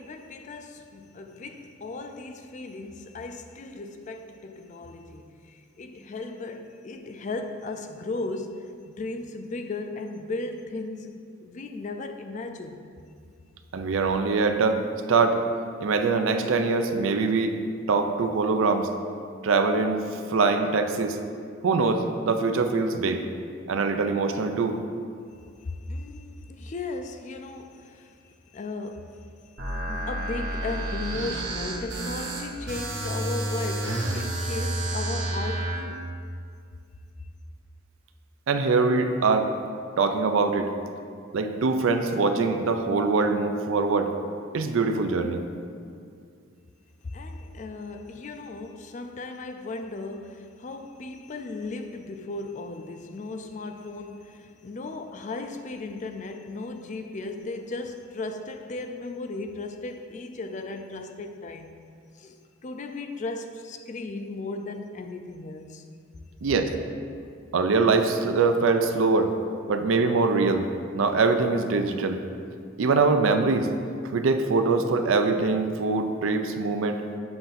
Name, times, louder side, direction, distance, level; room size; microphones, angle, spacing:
voice 1, 0.0-12.8 25.6-36.0 47.0-61.7 62.2-62.3 62.6-65.8, left 2 dB, 40° left, 0.3 m, -36 dB
voice 2, 13.7-14.8 15.1-15.4 15.8-17.6 17.9-18.9 19.4-20.0 20.3-21.2 21.6-23.2 23.7-24.8 38.5-39.5 40.0-40.7 41.3-44.1 44.5-45.5 66.4-66.7 67.5-69.3 69.7-70.7 70.9-72.2 72.8-73.7 74.1-77.0, right 4 dB, 80° right, 0.4 m, -23 dB
sound 1, 29.6-35.8, right 1 dB, 60° right, 1.0 m, -30 dB
7.6 x 2.6 x 5.8 m
head